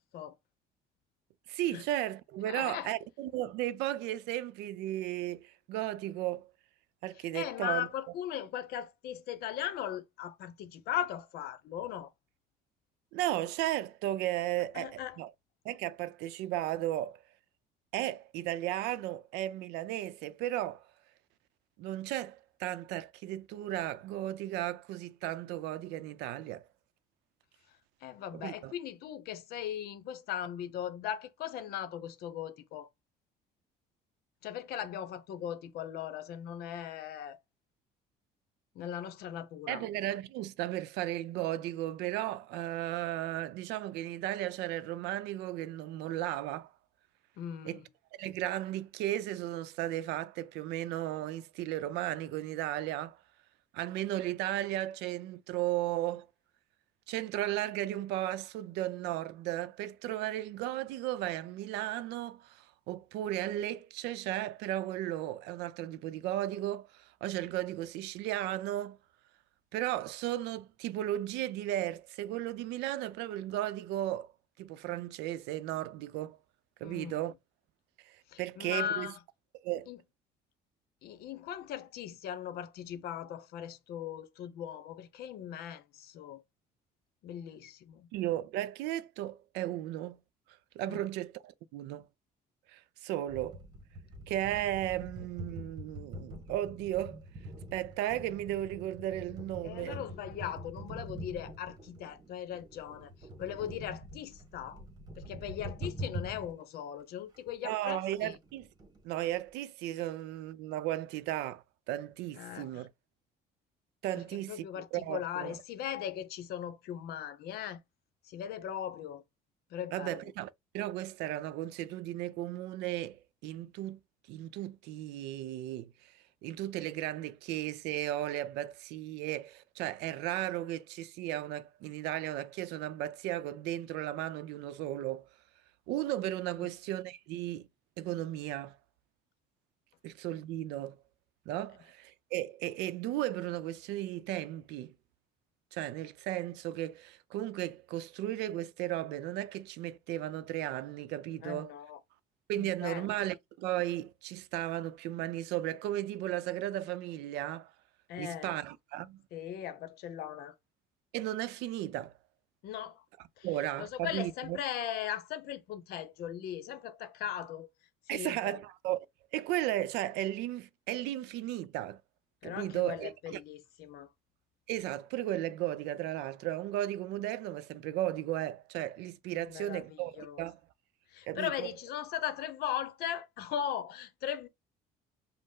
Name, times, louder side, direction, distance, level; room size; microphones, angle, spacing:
voice 1, 1.5-6.5 7.0-7.9 13.1-15.3 15.6-17.2 17.9-20.8 21.8-26.6 28.3-28.7 39.7-46.7 47.6-47.8 48.2-53.2 53.7-56.3 57.1-69.0 69.7-74.3 74.6-76.4 76.8-77.3 78.1-79.1 79.6-79.9 88.1-90.2 90.8-92.1 92.7-93.6 94.3-97.2 97.7-100.0 107.6-108.7 109.0-112.9 114.0-115.6 119.9-124.0 124.3-125.9 126.4-135.3 135.9-137.7 138.0-138.8 140.0-141.0 141.5-144.9 145.7-151.7 152.5-157.7 158.2-159.2 161.1-162.1 163.4-164.6 168.1-169.0 169.3-172.0 172.4-173.4 174.7-180.6 181.3-181.7, right 14 dB, 80° right, 0.5 m, -35 dB
voice 2, 2.4-2.9 7.1-12.1 14.7-15.2 28.0-32.9 34.4-37.4 38.7-39.9 47.4-47.9 76.8-77.4 78.3-79.2 79.9-80.0 81.0-86.4 87.2-88.1 90.9-91.1 99.6-103.1 103.4-104.8 105.2-108.4 112.3-112.9 114.1-117.8 118.2-119.2 119.7-120.3 136.6-136.7 141.8-141.9 151.4-152.0 152.5-153.1 158.1-158.6 159.3-160.6 162.6-163.0 163.4-167.7 168.1-168.6 172.4-174.1 179.3-180.5 181.1-184.5, left 10 dB, 65° left, 0.6 m, -39 dB
sound 1, 93.3-106.5 107.0-107.1 107.3-107.5 107.9-108.0 108.2-109.5, right 1 dB, 25° right, 1.3 m, -45 dB
5.3 x 2.0 x 3.6 m
cardioid pair, 125°, 17 cm